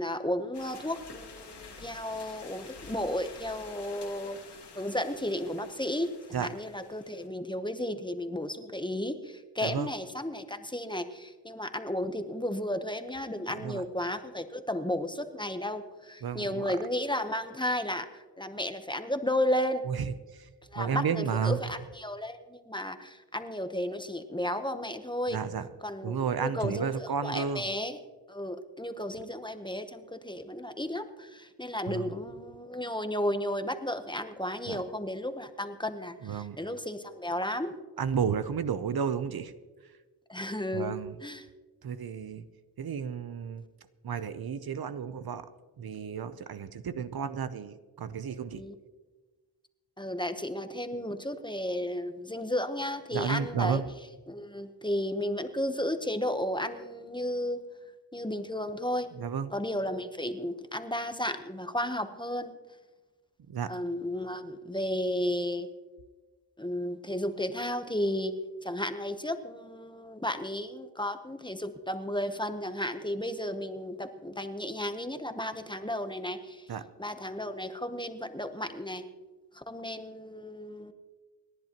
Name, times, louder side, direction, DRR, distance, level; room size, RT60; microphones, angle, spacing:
voice 1, 0.0-4.4 4.8-18.1 18.4-19.8 20.7-25.4 25.8-28.0 28.3-37.7 40.3-41.0 41.2-41.5 48.5-48.7 50.0-53.8 54.3-57.6 58.1-59.1 59.5-62.5 63.7-65.7 66.6-68.4 68.6-76.7 77.0-79.0 79.5-80.9, left 1 dB, 10° left, 8 dB, 0.9 m, -33 dB
sound 1, 0.5-7.3, left 4 dB, 70° left, 2.3 m, -49 dB
voice 2, 9.6-9.9 13.5-13.8 16.2-16.8 19.9-20.5 20.8-21.6 25.3-25.7 26.0-27.6 31.9-32.1 34.7-34.8 36.2-36.6 38.0-39.5 40.7-41.1 41.8-42.4 42.8-43.6 44.0-45.5 45.8-48.6 53.1-53.9 59.2-59.5 63.5-63.7 76.7-76.8, right 7 dB, 60° right, 12 dB, 0.7 m, -32 dB
29.0 x 10.5 x 3.0 m, 1.3 s
wide cardioid pair, 100°, 43 cm